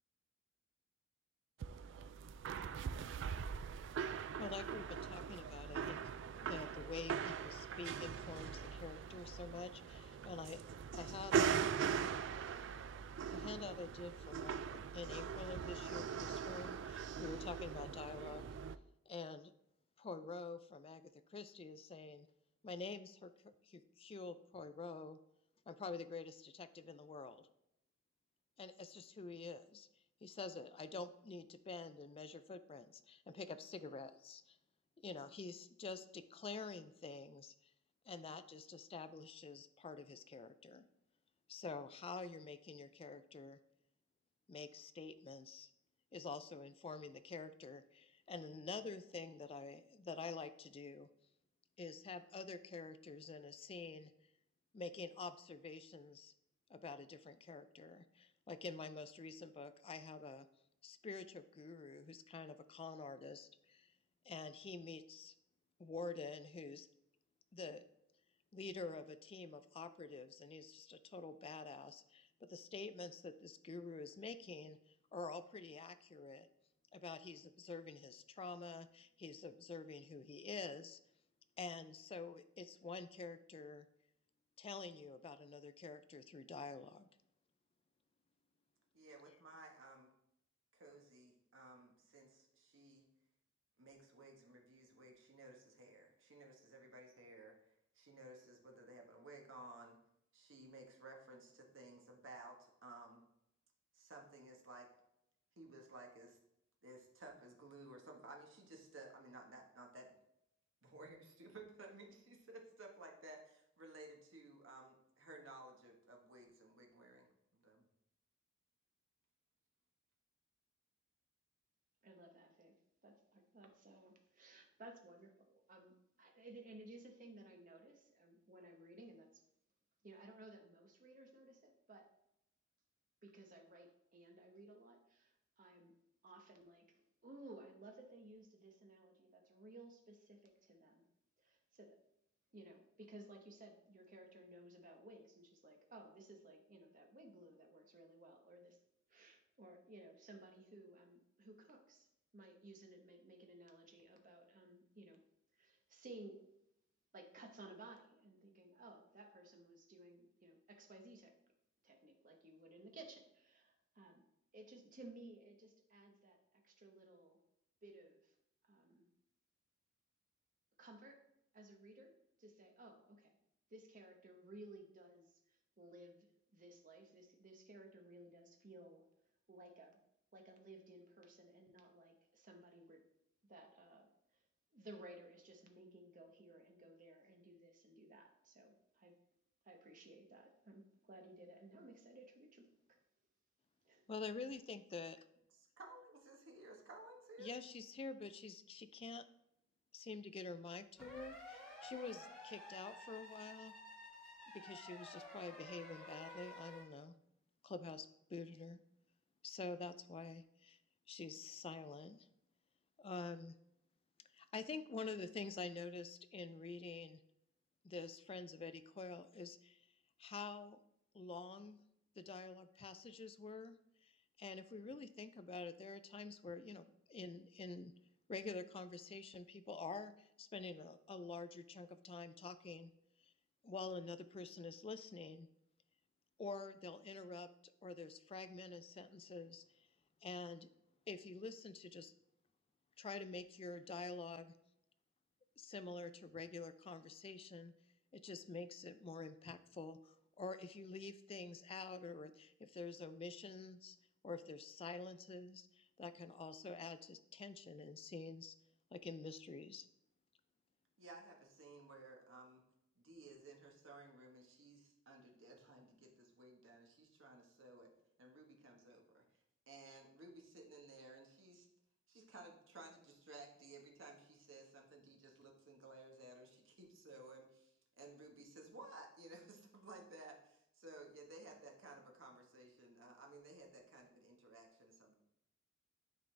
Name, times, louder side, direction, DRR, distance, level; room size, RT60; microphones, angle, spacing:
sound 1, 1.6-18.8, right 7 dB, 65° right, 0.3 m, -41 dB
voice 1, 4.4-6.0 6.4-10.6 10.9-11.7 13.3-18.5 19.1-19.5 20.0-21.0 21.3-22.3 22.6-25.2 25.7-27.5 28.6-29.9 30.2-34.6 35.0-37.7 38.1-40.8 41.5-43.6 44.5-45.7 46.1-51.1 51.8-54.1 54.7-56.3 56.7-60.5 60.8-63.9 64.3-65.3 65.8-66.9 67.5-67.8 68.5-76.5 76.9-81.0 81.6-83.9 84.6-87.1 194.1-195.3 197.4-199.2 199.9-203.7 204.5-207.1 207.6-208.8 209.4-210.8 211.1-212.3 213.0-213.5 214.3-217.2 217.8-219.9 220.2-220.8 221.1-221.8 222.2-223.8 224.0-224.1 224.4-227.9 228.3-232.9 233.6-235.5 236.4-237.5 237.8-239.9 240.2-240.7 241.1-242.1 243.0-244.5 245.6-247.7 248.1-254.0 254.2-258.5 258.9-259.9, left 4 dB, 30° left, 12 dB, 0.3 m, -48 dB
voice 2, 88.9-90.1 90.7-93.1 93.8-97.5 97.9-100.0 100.3-103.2 103.9-104.9 105.6-106.4 106.8-110.1 110.8-117.3 117.5-117.8 195.8-197.5 261.0-262.6 263.0-267.9 268.2-269.2 269.7-271.7 272.1-285.1, right 2 dB, 80° right, 2 dB, 1.3 m, -57 dB
voice 3, 122.0-122.7 123.0-129.4 130.0-132.1 133.2-135.9 136.2-141.1 141.4-142.0 142.5-148.8 149.1-152.1 152.3-155.2 155.5-156.4 157.1-161.3 161.8-164.2 164.5-166.4 166.6-167.4 167.8-168.3 168.6-169.1 170.8-171.2 171.5-172.1 172.4-173.4 173.7-179.0 179.5-180.0 180.3-183.0 183.5-184.1 184.7-189.1 189.6-193.0 193.8-194.1, right 2 dB, 45° right, 4 dB, 1.0 m, -58 dB
sound 2, 201.0-206.8, left 1 dB, 5° left, 2.0 m, -54 dB
10.0 x 3.9 x 3.3 m, 0.77 s
head